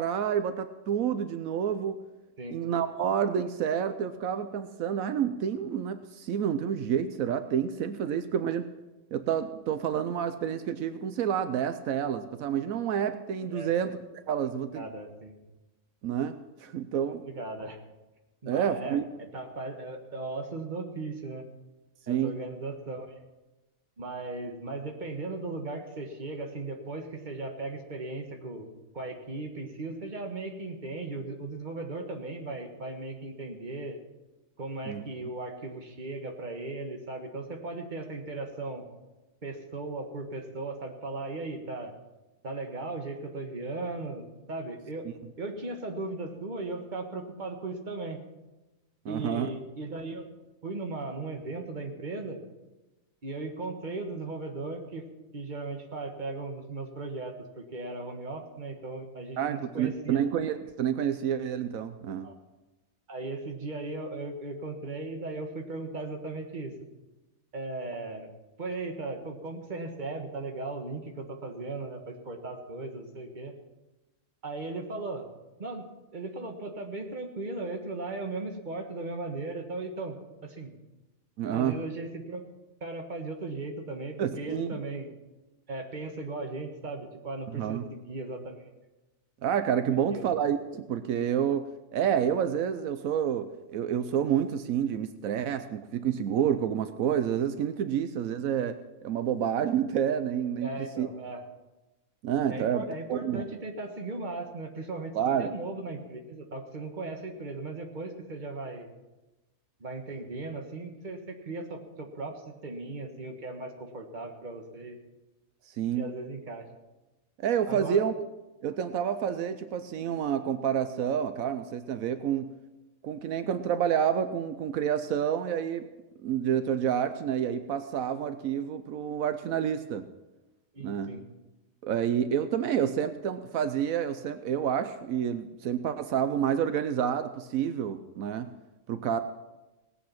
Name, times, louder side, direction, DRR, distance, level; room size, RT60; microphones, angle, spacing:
voice 1, 0.0-2.0 2.5-8.7 9.1-14.0 14.3-14.9 16.0-16.4 16.6-17.2 18.5-19.0 22.1-22.4 34.9-35.0 49.0-49.5 59.4-62.3 81.4-81.8 84.2-84.8 87.5-87.8 89.4-91.7 91.9-98.7 99.0-101.1 102.2-103.4 105.1-105.5 115.7-116.1 117.4-118.1 118.6-122.5 123.0-125.8 126.2-130.1 130.8-131.1 131.8-138.5 138.9-139.2, right 9 dB, 80° right, 10 dB, 1.1 m, -29 dB
voice 2, 14.7-15.4 17.1-17.8 18.4-21.5 22.1-23.2 24.0-28.7 28.9-34.0 34.6-38.9 39.4-41.9 42.4-45.1 45.4-48.2 49.1-50.2 50.6-52.4 53.2-55.1 55.3-60.2 62.2-62.3 63.1-66.7 67.5-68.3 68.6-73.5 74.4-75.2 75.6-75.9 76.1-80.2 80.4-80.7 81.5-82.4 82.8-85.1 85.7-88.6 90.1-90.3 100.6-101.4 102.5-108.9 109.8-115.0 115.9-116.7 117.7-118.0 130.7-131.2, right 2 dB, 35° right, 3 dB, 1.6 m, -37 dB
18.5 x 8.5 x 5.8 m, 1.1 s
omnidirectional pair, 1.4 m